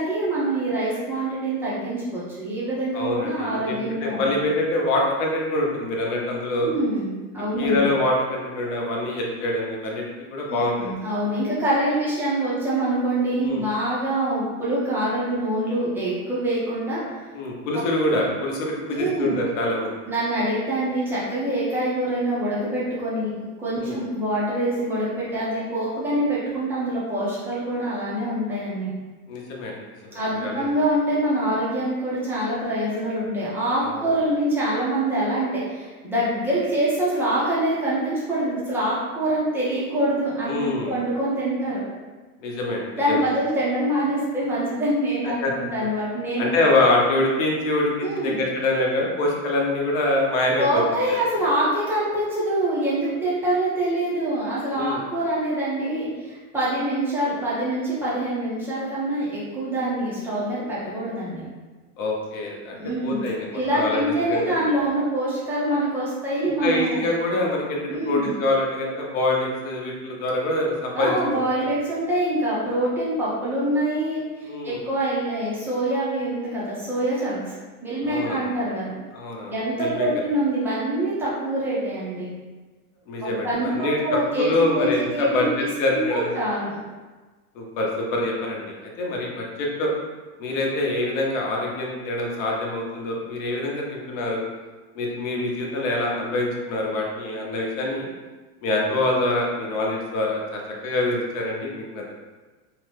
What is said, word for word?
కానీ మనం ఈ రైస్ క్వాంటిటీని తగ్గించుకోవచ్చు. ఈ విధంగా కూడా అవునండి. ఇంకేంటంటే ఆరోగ్యంగా మళ్ళీ ఉండొచ్చు. ఇవేంటంటే వాటర్ కంటెంట్ కూడా ఉంటుంది. మీరన్నట్టు అందులో హ్మ్. ఈ అవునండి. కీరలో వాటర్ కంటెంట్ ఉండడం అవన్నీ హెల్ప్ చేయడం ఇవన్నిటికి కూడా హ్మ్. బాగుంటుంది. అవును. ఇంకా కర్రీల విషయానికొచ్చామనుకోండి, హ్మ్. బాగా ఉప్పులు, కారాలు, నూనెలు ఎక్కువ వేయకుండా హ్మ్. ఒక పులుసులు గూడా. పులుసులు ఎక్కువ చేస్తూ హ్మ్. ఉంటారు చాలామంది. నన్నడిగితే అండి చక్కగా ఏ కాయగూరైనా ఉడకబెట్టుకొని, కొంచెం హ్మ్. వాటరేసి ఉడకబెట్టి అది పోపు గాని పెట్టుకుంటే అందులో పోషకాలు కూడా అలానే ఉంటాయండి. నిజమే అండి. నిజమే మీరన్నట్టు. అద్భుతంగా ఉంటే మన ఆరోగ్యానికి కూడా చాలా ప్రయోజనాలుంటాయి. అవును. ఆకుకూరలని చాలామంది ఎలా అంటే దగ్గరికి చేసి అసలు ఆకనేది కనిపించకూడదు. అసలు ఆకుకూరని తెలియకూడదు అన్నట్టు హ్మ్. వండుకొని తింటారు. నిజమే అండి. దాని నిజమే. బదులు తినడం మానేస్తే మంచిదని నేననుకుంటానన్నమాట. నేను అంటే వ వాటిని ఉడికించి, ఉడికించి హ్మ్. దగ్గర చేయడం పోషకాలన్నీ గూడా పోతాయి. మాయమైపోతుంటాయి. అసలు ఆకే కనిపించదు. ఎందుకు తింటారో తెలీదు. అసలు హ్మ్. ఆకుకూర అనేదండి పది నిమిషాలు పది పదిహేను నిమిషాల కన్నా ఎక్కువ దాన్ని స్టవ్ మీద పెట్టకూడదండి. ఓకే. అంటే హ్మ్. పోతాయింక మొత్తం ఇలా అలా తింటేనే డిస్‌కరేజ్ దానిలో అయిపోతాయి. ఉన్న పోషకాలు మనకొస్తాయి. ఇంకా మనం ఈజీగా గూడా మనకేంటంటే హ్మ్. ప్రోటీన్స్ కావాలంటే గనుక బాయిల్డ్ ఎగ్స్ వీటిల ద్వారా గూడా ఆ! సంపాదించుకోవచ్చు. బాయిల్డ్ ఎగ్స్ ఉంటాయి. ఇంకా ప్రోటీన్ పప్పులున్నాయి. హ్మ్. ఎక్కువ ఇల్ సోయా అవి ఉంది కదా! సోయా చంక్స్, మిల్ మేకర్ అవునవును. అంటారు గదా! అవునవును. ఎంత మిల్ మేకర్. ప్రోటీన్ ఉంది. ఇవన్నీ తక్కువ రేటే అండి. ఒక నిజమే అండి. ఇవన్నీ కందిపప్పు ఒక తక్కువలో కేజీ, మరి ఎంత కేజీకి రెండు బడ్జెట్‌గా తీసుకుంటే తినడం చాలు. సూపర్. సూపర్‌గా చెప్పారండి. అయితే మరి బడ్జెట్‌లో మీరైతే ఏ విధంగా ఆరోగ్యం తినడం సాధ్యమవుతుందో, మీరు ఏ విధంగా తింటున్నారు? మీరు మీరు మీ జీవితంలో ఎలా అన్వయించుకున్నారు వాటిని అన్న విషయాన్ని మీ అనుభవాల ద్వారా, మీ నాలెడ్జ్ ద్వారా చాలా చక్కగా వివరించారండి. మీకు నా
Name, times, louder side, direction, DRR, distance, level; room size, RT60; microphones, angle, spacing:
voice 1, 0.0-4.3 6.6-7.8 10.5-17.0 18.9-19.3 20.1-28.9 30.1-41.8 43.0-46.5 48.0-48.3 50.6-61.4 62.7-63.2 63.5-67.0 67.9-68.3 70.9-77.5 77.8-78.9 79.5-82.3 83.2-86.8, right 1 dB, 5° right, -9 dB, 0.5 m, -25 dB
voice 2, 2.9-6.7 7.6-10.9 13.4-13.6 17.3-19.9 23.8-24.0 29.3-29.8 30.1-30.6 33.8-34.0 40.5-40.9 42.4-43.2 45.4-45.5 46.4-50.8 51.1-51.2 54.7-55.0 62.0-62.8 63.0-64.0 64.3-64.5 66.6-71.2 74.4-74.8 78.0-78.4 79.1-80.1 83.1-84.0 84.4-86.4 87.5-89.9 90.4-94.4 95.0-98.1 98.6-102.1, left 2 dB, 60° left, -1 dB, 0.8 m, -25 dB
2.8 x 2.1 x 3.2 m, 1.3 s
supercardioid pair, 145°, 45 cm